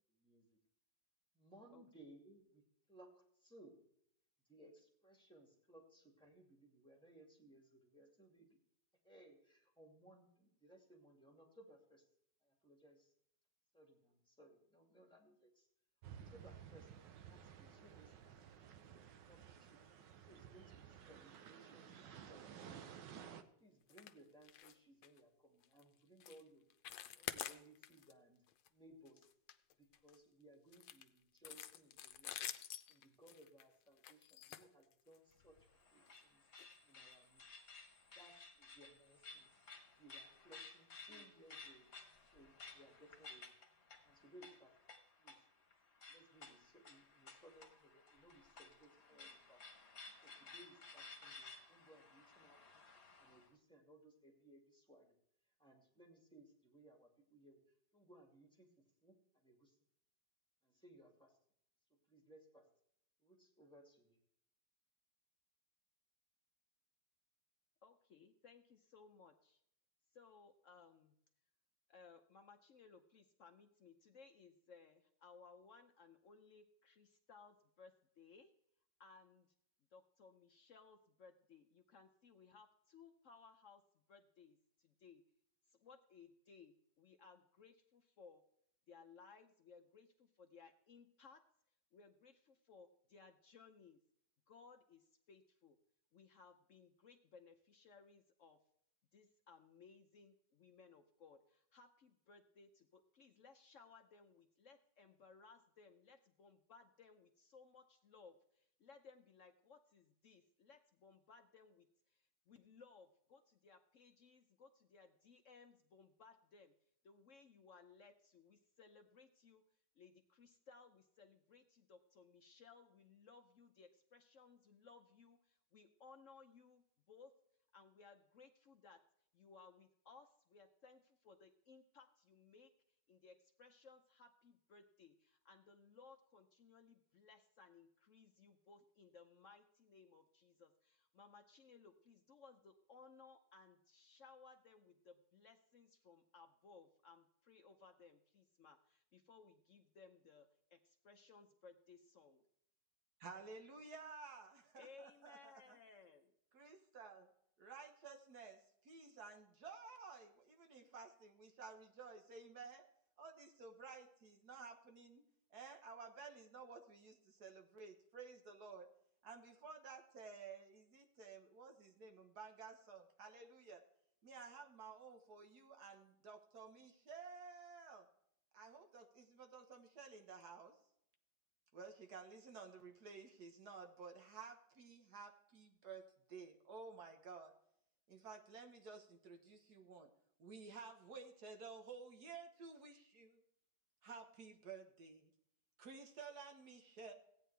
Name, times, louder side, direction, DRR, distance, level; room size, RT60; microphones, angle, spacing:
voice 1, 0.1-0.5 1.3-2.6 2.9-3.8 4.5-8.6 9.0-12.1 12.4-13.1 13.7-15.7 16.1-16.9 17.3-18.4 18.9-19.8 20.3-22.8 23.3-26.7 27.1-28.4 28.7-29.3 29.8-32.4 32.9-36.4 36.8-37.4 38.1-39.5 40.0-43.5 44.0-44.7 45.2-45.4 46.1-49.6 50.2-52.8 53.2-55.1 55.6-57.6 57.9-58.7 59.0-59.8 60.6-61.3 61.9-62.7 63.2-64.2, right 1 dB, 5° left, -1 dB, 2.0 m, -64 dB
voice 2, 1.7-2.0 67.8-69.6 70.1-71.2 71.9-78.5 79.0-79.5 79.9-85.2 85.7-88.4 88.9-91.4 91.9-94.0 94.5-95.8 96.1-98.6 99.1-116.7 117.0-119.6 119.9-127.3 127.7-129.0 129.3-132.7 133.1-152.4 154.8-156.3, left 5 dB, 60° left, 5 dB, 0.9 m, -63 dB
sound 1, 16.0-23.4, right 8 dB, 75° right, 1.5 m, -55 dB
sound 2, 23.9-24.1 24.4-24.7 25.0-25.2 25.6-25.8 26.2-26.4 26.7-28.1 28.5-28.7 29.1-30.2 30.7-35.3 36.1-36.2 36.6-36.7 37.1-37.2, left 11 dB, 80° left, 1.3 m, -49 dB
sound 3, 35.3-53.5, left 4 dB, 40° left, 1.6 m, -58 dB
voice 3, 153.2-155.8 156.5-157.3 157.6-162.9 163.2-165.2 165.5-168.9 169.2-173.8 174.2-178.1 178.5-180.8 181.7-187.5 188.1-190.1 190.4-193.4 194.0-195.3 195.8-197.1, right 5 dB, 60° right, 5 dB, 1.7 m, -54 dB
15.5 x 9.2 x 3.3 m, 0.70 s
omnidirectional pair, 2.0 m